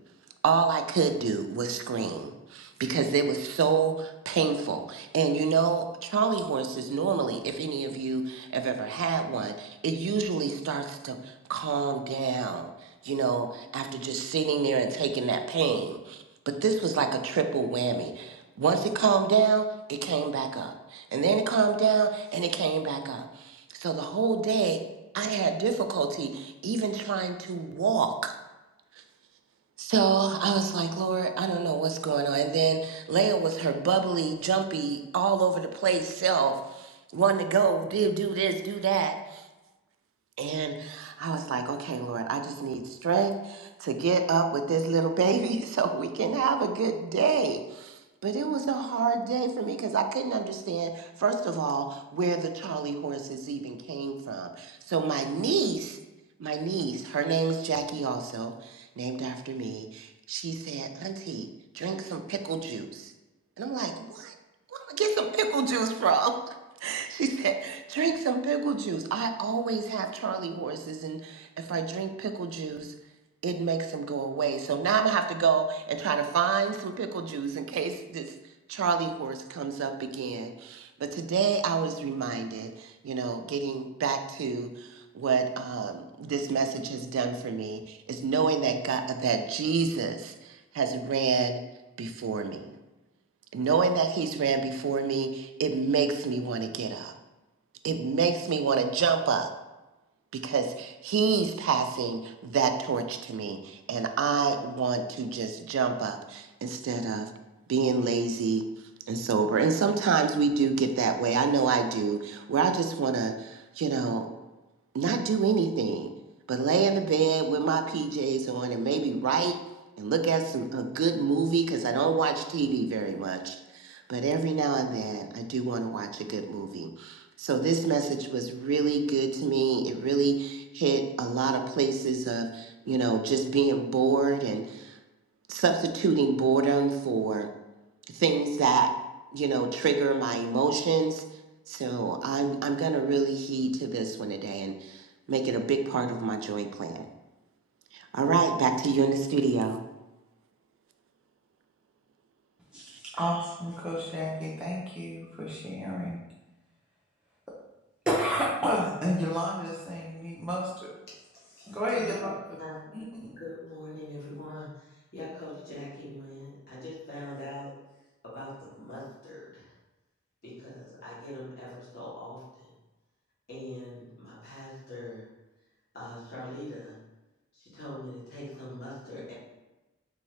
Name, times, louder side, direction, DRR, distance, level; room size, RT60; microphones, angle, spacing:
voice 1, 0.4-11.2 11.5-12.7 13.0-16.2 16.5-24.8 25.1-28.3 29.8-39.4 40.4-56.0 56.4-61.5 61.7-63.1 63.6-64.3 64.7-66.4 66.8-72.9 73.4-78.3 78.7-84.7 85.1-90.3 90.7-91.6 92.0-92.7 93.5-97.1 97.8-99.5 100.3-107.3 107.7-108.7 109.1-114.3 114.9-116.1 116.5-119.6 120.0-134.9 135.5-137.5 138.1-139.0 139.3-141.2 141.7-145.0 145.3-147.1 147.9-149.8, right 5 dB, 80° right, 8 dB, 0.3 m, -27 dB
voice 2, 152.7-156.2 158.1-160.9 161.7-162.3 162.9-163.3, equal, 5° right, -6 dB, 0.5 m, -31 dB
voice 3, 161.3-162.2 162.4-162.8 163.2-167.7 168.2-169.8 170.4-172.7 173.5-175.3 175.9-177.0 177.5-179.3, left 1 dB, 50° left, -7 dB, 1.2 m, -43 dB
3.8 x 2.7 x 3.1 m, 1.1 s
head